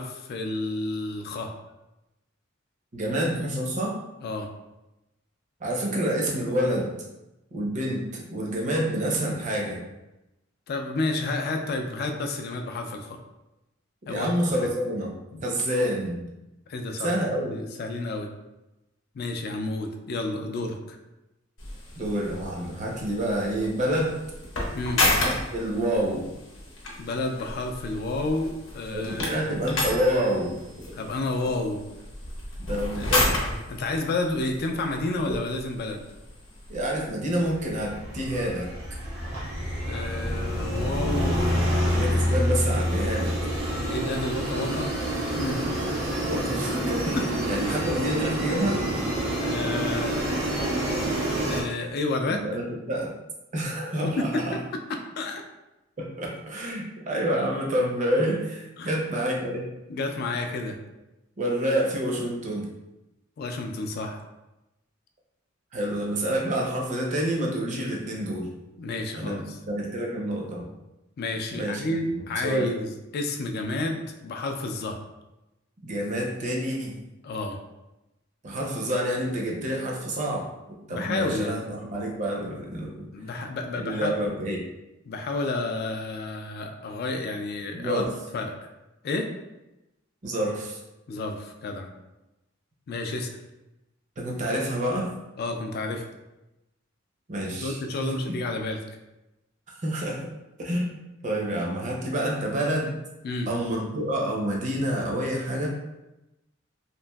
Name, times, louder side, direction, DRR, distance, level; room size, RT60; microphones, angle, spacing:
voice 1, 0.0-1.5 4.2-4.5 10.7-13.2 14.1-14.3 14.6-14.7 15.3-15.4 16.7-17.1 17.4-18.3 19.1-21.0 24.7-25.0 27.0-29.4 30.9-31.8 33.0-36.0 39.8-41.4 43.9-44.9 45.4-45.7 47.1-47.4 47.7-47.8 49.4-50.5 51.4-52.4 54.0-54.6 54.9-55.4 58.8-58.9 59.9-60.8 63.4-64.2 68.8-69.6 71.2-75.0 77.2-77.6 80.9-81.8 83.1-84.2 85.1-88.0 88.3-88.7 89.0-89.3 91.1-91.9 92.9-93.3 95.4-96.1 97.6-98.8 103.2-103.5, left 2 dB, 50° left, 4 dB, 0.3 m, -30 dB
voice 2, 2.9-4.0 5.6-6.9 7.5-9.8 14.1-15.1 15.4-16.2 17.0-17.5 21.9-24.2 25.0-26.3 28.9-30.6 32.7-33.4 36.7-38.7 41.9-43.4 46.2-47.2 47.5-48.9 52.3-53.1 53.5-54.6 56.0-59.7 61.4-62.7 65.7-68.5 69.2-70.7 71.5-71.8 72.4-72.7 75.8-77.0 78.4-80.5 80.9-83.1 83.7-84.6 87.7-88.1 90.2-90.8 94.2-95.1 97.3-98.3 99.7-100.2 100.6-100.9 101.2-103.0 103.5-105.7, equal, 40° right, -1 dB, 0.5 m, -28 dB
sound 1, 21.6-37.1, left 2 dB, 80° left, 0.7 m, -32 dB
sound 2, 37.4-51.6, equal, 80° right, 1.3 m, -27 dB
2.9 x 2.5 x 2.3 m, 0.97 s
head